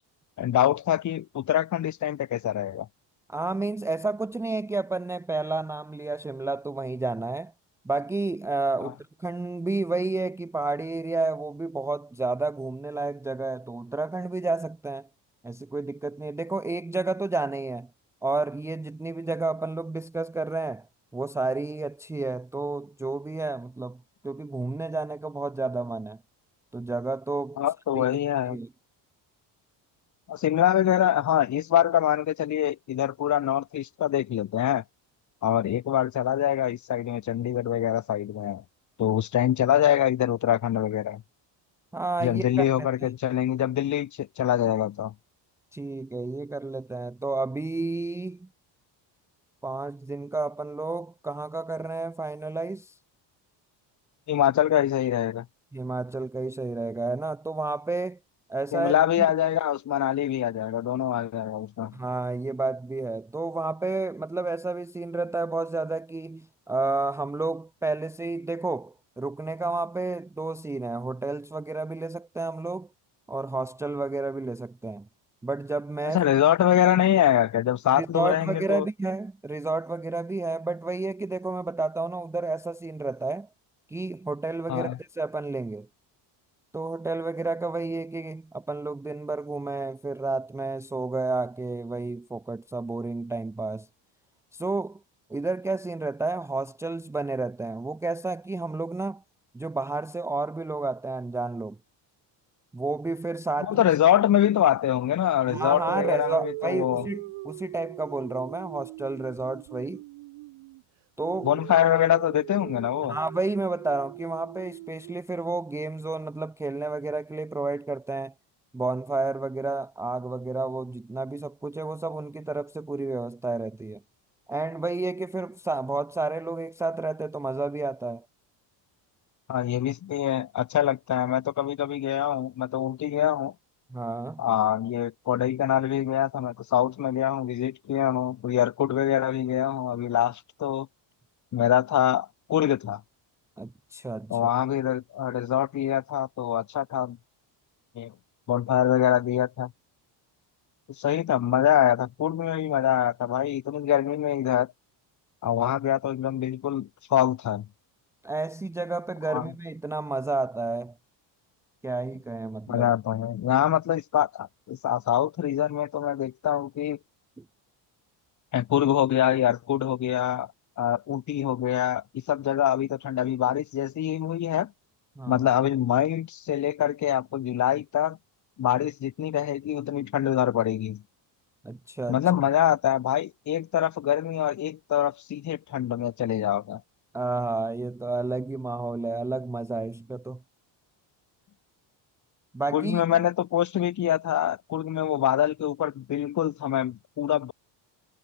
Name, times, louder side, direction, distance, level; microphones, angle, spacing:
voice 1, 0.4-2.9 27.6-28.6 30.3-34.8 35.4-38.6 39.0-41.2 42.2-45.1 54.3-55.4 58.7-61.9 76.1-78.9 84.7-85.0 103.6-107.1 111.4-113.2 129.5-133.5 134.4-140.9 141.5-143.0 144.3-147.2 148.0-148.1 148.5-149.7 151.0-154.7 155.4-157.7 159.3-159.5 162.7-167.0 168.5-170.5 170.8-174.7 175.3-178.2 178.6-181.0 182.1-186.8 192.7-197.5, left 11 dB, 40° left, 2.5 m, -24 dB
voice 2, 3.3-7.5 7.9-15.1 15.4-17.9 18.2-20.9 21.1-24.0 24.2-26.2 26.7-27.6 27.9-28.1 28.5-28.7 41.9-42.9 45.7-48.5 49.6-53.0 55.7-58.2 58.5-59.3 61.9-72.9 73.3-75.1 75.4-76.2 78.0-83.5 83.9-85.9 86.7-93.9 94.5-95.0 95.3-99.2 99.5-101.8 102.7-103.8 105.5-110.0 111.2-111.5 113.1-118.3 118.7-124.0 124.5-128.3 133.9-134.4 143.6-144.5 158.2-160.9 161.8-162.9 167.4-167.5 175.2-175.5 181.6-182.2 187.1-190.4 192.5-193.0, right 3 dB, 5° right, 0.6 m, -31 dB
sound 1, 104.4-104.7 105.5-110.8 111.2-115.2, right 21 dB, 80° right, 3.5 m, -38 dB
cardioid pair, 175°, 46 cm